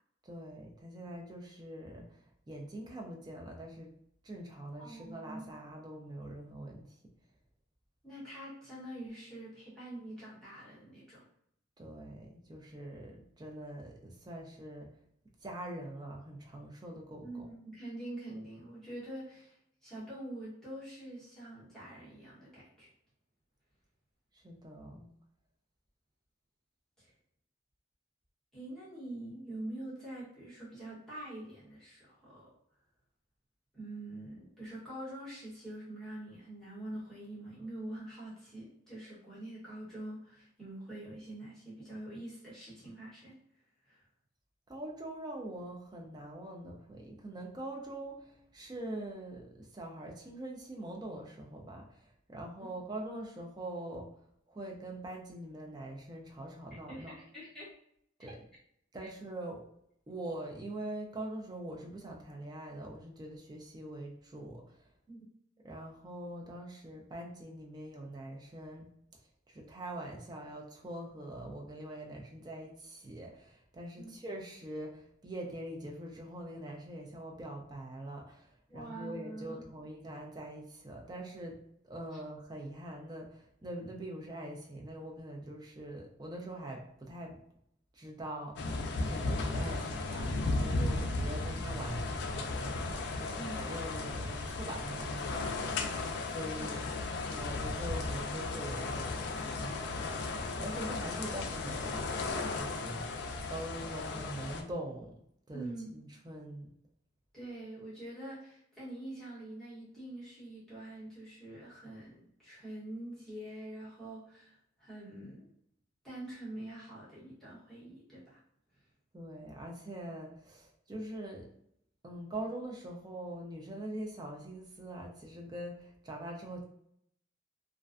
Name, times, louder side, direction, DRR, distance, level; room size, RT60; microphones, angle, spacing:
voice 1, 0.2-2.2 2.5-3.9 4.2-6.8 11.8-14.9 15.4-17.5 24.3-25.1 44.7-54.1 54.5-57.1 58.2-58.4 58.9-59.7 60.1-64.8 65.6-68.9 69.5-81.6 81.8-87.4 87.9-96.9 97.2-100.1 100.6-105.1 105.5-106.7 119.1-121.5 122.0-126.6, right 1 dB, 20° right, 0 dB, 0.4 m, -43 dB
voice 2, 4.8-5.5 8.0-11.2 17.2-19.6 19.8-22.9 27.0-27.1 28.5-32.5 33.7-43.4 43.9-44.0 56.9-57.7 59.0-59.1 65.1-65.2 73.9-74.1 78.7-79.6 82.1-82.2 93.4-93.6 96.6-96.7 105.5-105.9 107.3-115.5 116.0-118.4, right 1 dB, 5° left, -10 dB, 0.9 m, -45 dB
sound 1, 88.6-104.6, left 3 dB, 60° left, 0.3 m, -35 dB
2.4 x 2.1 x 2.4 m, 0.72 s
head